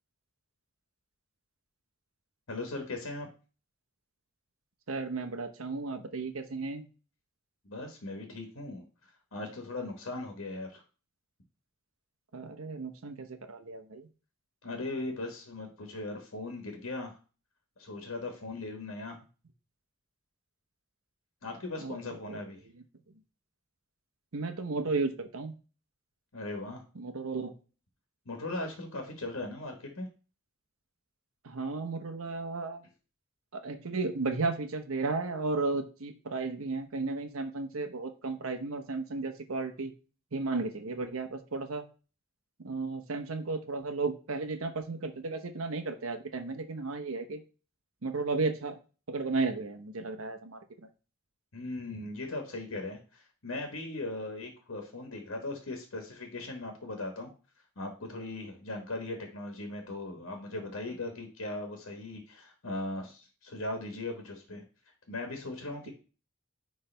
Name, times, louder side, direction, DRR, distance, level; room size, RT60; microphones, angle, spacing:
voice 1, 2.5-3.3 7.6-8.8 9.3-10.8 14.6-17.2 17.8-19.2 21.4-22.6 26.3-26.8 28.2-30.1 51.5-57.3 57.8-64.6 65.1-65.9, left 2 dB, 80° left, 3 dB, 1.3 m, -38 dB
voice 2, 4.9-6.8 12.3-14.1 21.8-22.4 24.3-25.5 26.9-27.6 31.4-32.8 33.5-39.9 40.3-41.8 42.6-47.4 48.0-48.8 49.1-50.6, right 3 dB, 85° right, 8 dB, 0.9 m, -34 dB
10.0 x 3.3 x 3.3 m, 0.35 s
head